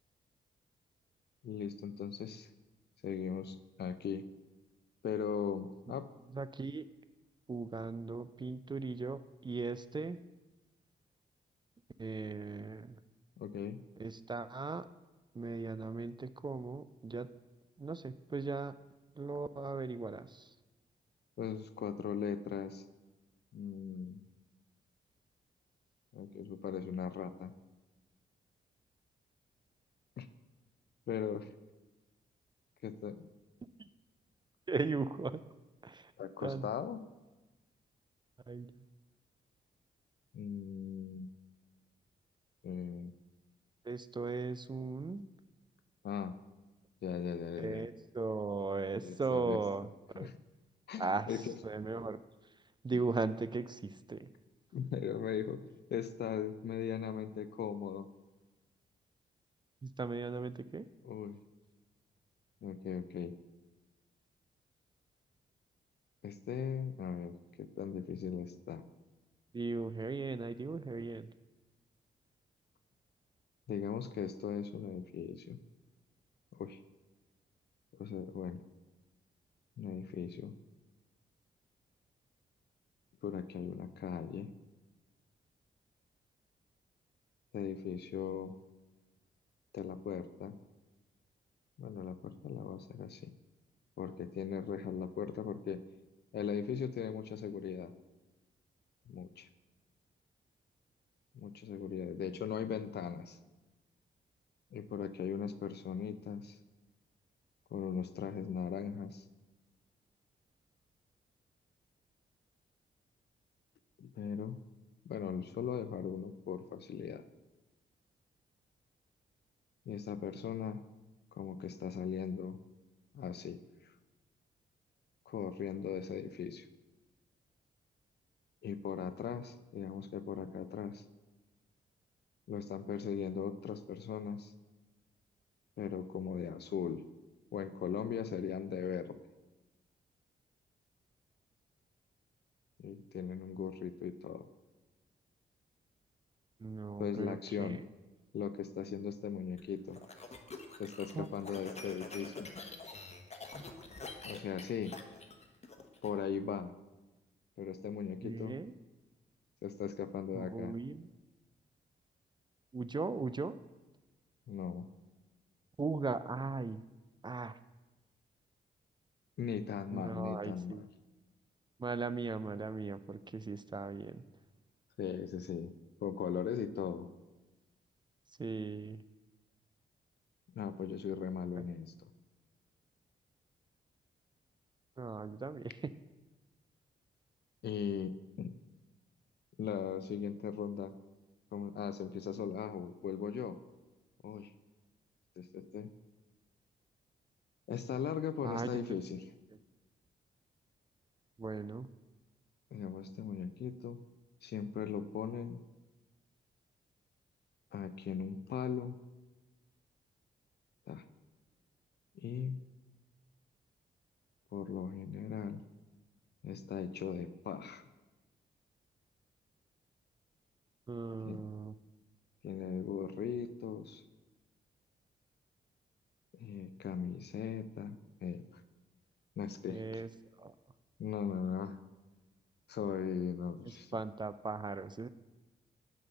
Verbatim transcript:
Listo, entonces seguimos aquí. Pero, ah, Aquí jugando pinturillo y este eh, ok. está medianamente como, ya, no sé, pues ya lo averiguarás. Pues cuatro letras. Mm, ok, eso parece una rata. Pero, ¿qué está? ¿Qué dibujo? Tan ¿Acostado? paila. Mm, eh, Esto es un... ah, ya, ya, ya, ya, ya. Eso, Listo, listo. eso. Ah, Es que soy el mejor dibujante que existe. pero me dijo, está medianamente cómodo. ¿Está medianamente qué? Uy, ok, ok. Este, a ver, ¿qué tan difícil está? Dibujé bien, ahí dibujé bien. Digamos que esto es un edificio. Uy, o sea, bueno, un edificio. Por aquí hay una calle. Este edificio de la puerta. Bueno, la puerta la va a hacer así. Porque tiene rejas la puerta, porque el edificio tiene mucha seguridad. Mucha, mucha seguridad. De hecho, no hay ventanas. Y por aquí hay unas personitas con unos trajes naranjas. Pero, bueno, solo dejar uno por facilidad. Y esta persona como que está saliendo así, corriendo de ese edificio. Y por atrás, digamos que por acá atrás, lo están persiguiendo otras personas, pero como de azul. O en Colombia serían de verde. Y tienen un gorrito y todo. No, Entonces la pero acción, qué. lo que está haciendo este muñequito, se está escapando de este edificio. O sea, sí, por ahí va. Pero este muñequito ¿Qué? se está escapando de acá. Uy. ¿Huyó? ¿Huyó? No, Juga, ay. Ah, ni tan mal, ni no, ay, tan mal. sí. Mala mía, mala mía, porque sí está bien. Sí, sí, sí, con colores y todo. Sí. No, pues yo soy re malo en esto. No, yo también. Y la siguiente ronda, ¿cómo? Ah, se empieza solo. Ah, vuelvo yo. Uy, este, este. Está larga, pero Ay, está yo pensé difícil. que- Bueno, Digamos, este muñequito siempre lo ponen aquí en un palo. Ta, y por lo general está hecho de paja. Tiene, ah, tiene gorritos, eh, camiseta. eh, No es que, es no, no, no. Soy, no, espantapájaros, ¿eh?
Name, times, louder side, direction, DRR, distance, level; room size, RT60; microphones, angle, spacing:
voice 1, 1.4-2.5 3.0-4.2 5.0-6.1 13.4-13.8 21.4-22.8 23.5-24.2 26.1-27.5 30.2-30.3 31.1-31.5 32.8-33.3 36.2-37.1 40.3-41.3 42.6-43.1 46.0-46.3 47.0-47.8 49.0-49.6 50.1-50.4 50.9-51.6 54.7-58.1 61.0-61.4 62.6-63.4 66.2-68.8 73.7-75.6 76.5-76.8 77.9-78.6 79.8-80.6 83.2-84.5 87.5-88.6 89.7-90.6 91.8-93.3 94.0-95.8 96.3-97.9 99.1-99.5 101.3-103.4 104.7-106.6 107.7-109.2 114.0-114.6 115.1-117.2 119.9-120.8 121.3-122.6 123.1-123.9 125.3-126.7 128.6-131.0 132.5-134.5 135.8-137.0 137.5-139.2 142.8-144.5 147.0-147.8 148.3-150.0 150.8-152.5 154.2-155.0 156.0-156.7 157.6-158.6 159.6-160.7 164.5-164.9 169.4-170.9 175.0-175.7 176.0-177.1 180.5-181.9 187.6-188.5 189.6-190.9 191.5-193.6 194.2-194.5 195.4-195.9 197.7-199.2 202.7-204.0 204.4-205.6 207.7-209.0 210.9-211.0 212.1-212.6 214.5-215.6 216.4-217.8 221.2-221.4 222.4-224.0 226.3-228.6 229.4-229.9 231.0-231.8 232.7-234.0, left 7 dB, 55° left, 13 dB, 0.5 m, -39 dB
voice 2, 6.3-6.9 7.5-10.2 12.0-13.0 14.0-14.8 15.3-17.3 17.8-18.8 19.2-20.5 33.8-33.9 34.7-35.4 35.8-36.1 36.4-36.7 38.5-38.8 43.8-45.2 47.6-49.9 50.2-50.3 51.0-51.3 51.6-52.2 52.8-54.3 59.8-60.9 69.5-71.3 146.6-147.9 151.1-151.3 158.2-158.7 160.3-161.1 162.7-163.6 165.8-166.8 167.2-167.6 169.9-170.8 171.8-174.2 178.4-179.0 181.6-181.7 185.0-185.9 198.4-199.0 201.4-201.9 220.9-221.7 229.7-230.1 230.4-230.5 233.9-235.1, right 4 dB, 25° right, 14 dB, 0.4 m, -38 dB
sound 1, 149.6-156.1, left 3 dB, 35° left, 1.2 m, -47 dB
5.8 x 5.2 x 6.6 m, 1.1 s
supercardioid pair, 45°, 20 cm